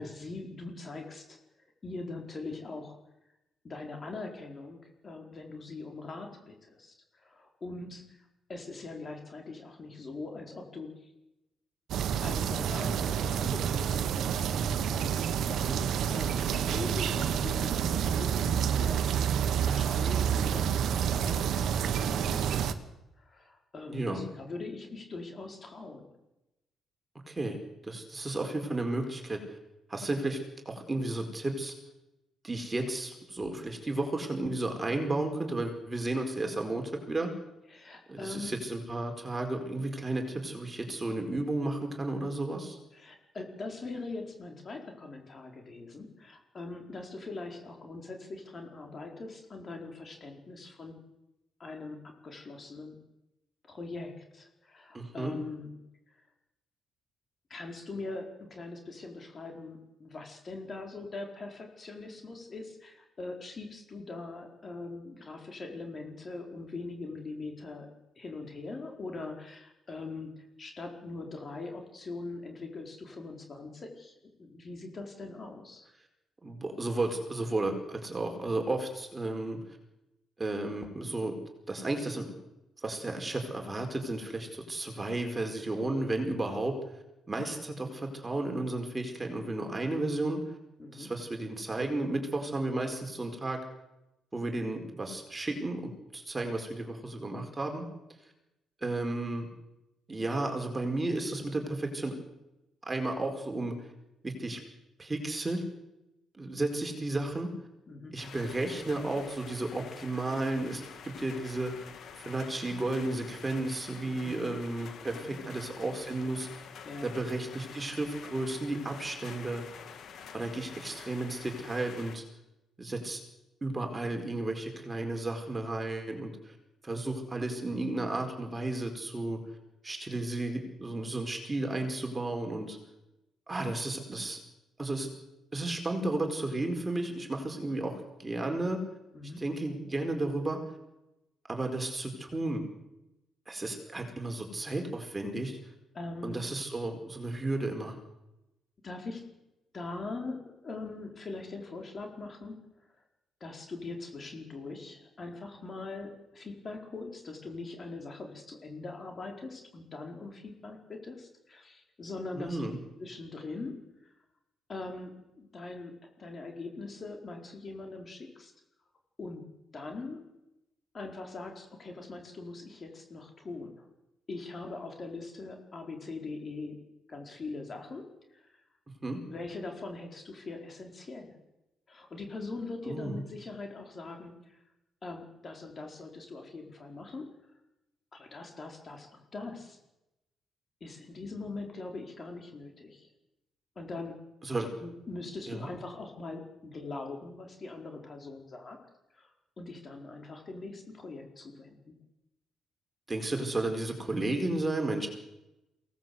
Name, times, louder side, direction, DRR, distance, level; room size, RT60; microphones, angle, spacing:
voice 1, 0.0-2.9 3.6-11.1 12.2-15.2 15.4-22.9 23.2-26.1 37.7-38.6 42.9-51.0 51.6-53.0 53.6-55.7 57.5-67.9 68.2-75.9 90.8-91.1 106.6-106.8 107.9-108.2 114.0-114.3 115.1-115.4 116.8-117.2 139.1-139.5 143.9-144.0 145.9-146.5 148.8-149.4 149.7-152.6 153.4-162.7 163.0-164.1 164.7-168.5 169.2-170.3 170.9-173.9 174.3-178.6 179.3-181.4 181.9-184.6 185.0-187.3 188.1-189.8 190.8-193.1 193.7-194.2 194.8-198.8 199.1-202.0, left 3 dB, 40° left, 3 dB, 4.6 m, -42 dB
sound 1, 11.9-22.7, right 8 dB, 75° right, 1.4 m, -29 dB
voice 2, 23.9-24.2 27.3-29.6 29.9-30.4 30.6-31.7 32.4-37.3 38.1-42.8 54.9-55.3 76.4-79.6 80.4-81.4 81.7-82.3 82.8-86.8 87.3-90.4 90.9-93.6 94.3-97.8 98.8-99.5 100.1-102.1 102.9-103.7 104.2-104.6 105.0-105.6 106.4-107.5 108.1-111.9 112.2-116.5 117.0-119.6 120.3-122.2 122.8-123.2 123.6-126.5 126.8-129.4 129.8-132.8 133.5-134.4 134.8-135.1 135.5-137.9 138.2-138.8 139.4-140.6 141.5-142.6 143.5-145.6 146.2-148.0 162.3-162.8 179.0-179.2 182.9-183.2 194.4-194.7 195.5-195.7 203.1-205.1, right 2 dB, 20° right, 3 dB, 4.7 m, -33 dB
sound 2, 108.2-122.2, left 7 dB, 70° left, 2.2 m, -48 dB
23.0 x 18.0 x 8.1 m, 0.93 s
cardioid pair, 90°, 0 cm